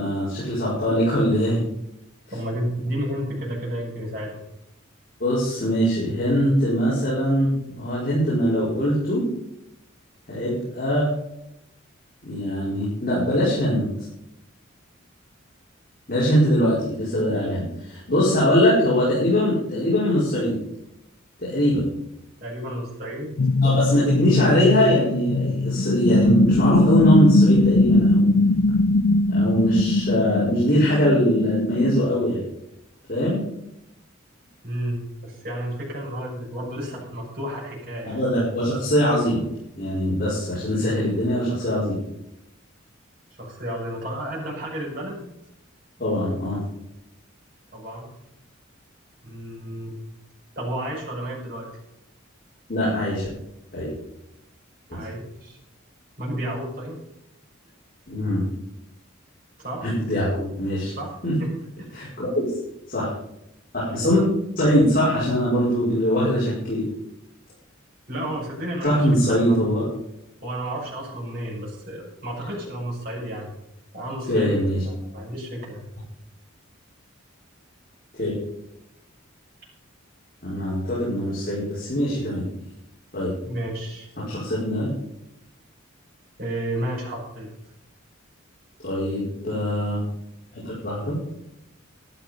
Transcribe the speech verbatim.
آه، شكلي صعبت عليك ولا ايه؟ طب ما تد- اديني هنت كده كده يمكن يساعدني. بص ماشي، هنت مثلا. هو الهنت انا لو قلته هيبقى يعني، لا بلاش هنت. بلاش هنت دلوقتي، لسه بدري على هنت. بص هقول لك، هو تقريبا تقريبا من الصعيد. تقريبا. تقريبا من الصعيد. اه بس ما تبنيش عليها يعني الص- يعني مش معروف قوي ان هو من الصعيد تقريبا، او او مش مش دي الحاجه اللي تميزه قوي يعني. فاهم؟ امم بس يعني الفكرة ان هو برضه لسه مفتوحة الحكاية يعني. هقول لك هو شخصيه عظيمه يعني، بس عشان نسهل الدنيا هو شخصيه عظيمه. شخصية عظيمة. طب أقدم حاجة للبلد؟ طبعا اه. طبعا. مم. طب هو عايش ولا ميت دلوقتي؟ لا عايشه. ايوه. عايش. مجدي يعقوب طيب؟ امم. صح؟ يعقوب ماشي. صح؟ كويس صح. صح بس هم صعيد صح، عشان انا برضو واخده شكيت. لا هو صدقني ما صح عنديش من فكرة عنه الصعيد أصلا. هو. هو أنا ما أعرفش أصله منين، بس ما أعتقدش إن هو من الصعيد يعني. أنا مصري اوكي بس ماشي. ما ما عنديش فكرة. اوكي. انا اعتقد انه من الصعيد بس ماشي تمام. طيب. ماشي. حط شخصيه في دماغك. إيه ماشي حطيت. طيب آه، حطك لحظه.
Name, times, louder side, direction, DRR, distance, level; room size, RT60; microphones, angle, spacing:
voice 1, 0.0-1.6 5.2-7.5 7.8-9.2 10.3-11.1 12.2-13.9 16.1-20.6 21.4-21.9 23.6-28.3 29.3-32.4 33.1-33.4 38.1-39.5 39.8-42.0 46.0-46.6 52.7-53.3 53.7-53.9 58.1-58.5 59.8-60.9 61.2-61.4 61.9-62.4 62.9-63.1 63.7-64.2 64.6-66.8 68.8-69.8 74.3-74.8 78.1-78.3 80.4-82.4 83.1-83.3 84.3-84.9 88.8-90.0 90.5-91.1, equal, 40° left, -7 dB, 4.9 m, -22 dB
voice 2, 2.3-4.4 22.4-23.4 34.6-38.2 43.4-45.2 47.7-48.1 49.2-50.0 50.6-51.7 54.9-55.6 56.2-57.0 59.6-59.8 61.0-61.1 61.4-61.5 61.9-62.0 63.8-64.0 68.1-69.6 70.4-73.5 73.9-74.5 74.8-75.8 83.4-84.1 86.4-87.5, right 1 dB, 45° right, -4 dB, 6.4 m, -32 dB
sound 1, 23.4-32.0, left 2 dB, 75° left, 0.6 m, -20 dB
12.5 x 11.0 x 5.2 m, 0.83 s
head